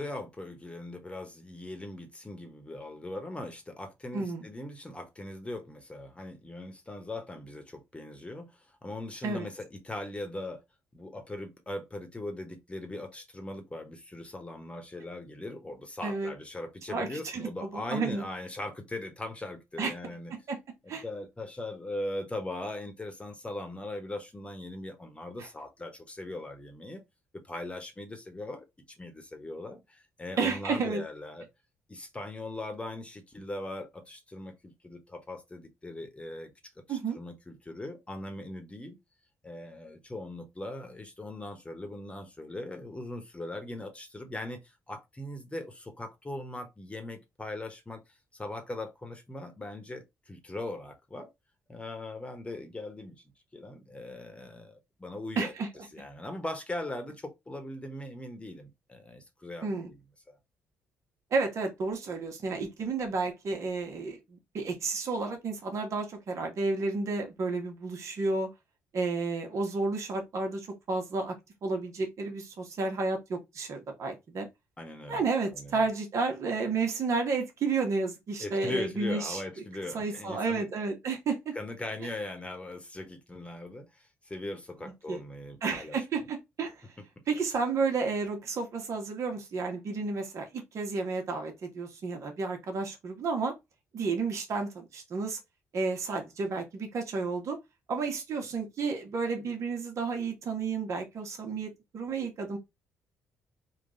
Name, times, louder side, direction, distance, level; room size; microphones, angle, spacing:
voice 1, 0.0-10.6 10.9-20.3 21.0-27.0 27.3-31.5 31.9-39.0 39.4-51.3 51.7-53.1 53.5-55.5 55.9-60.0 60.3-60.4 74.8-75.2 75.5-75.8 78.4-80.7 81.5-86.0, left 1 dB, 20° left, 1.1 m, -40 dB
voice 2, 4.1-4.5 9.2-9.5 16.0-16.3 16.9-18.2 19.8-19.9 20.3-20.6 20.9-21.0 30.4-31.0 36.9-37.2 55.4-55.7 59.6-59.9 61.3-68.5 68.9-71.4 71.6-74.5 75.1-79.4 79.9-81.5 84.8-85.2 85.6-86.9 87.3-93.5 93.9-95.4 95.7-97.6 97.9-102.6, right 4 dB, 55° right, 1.3 m, -31 dB
3.8 x 2.5 x 3.8 m
supercardioid pair, 60°, 6 cm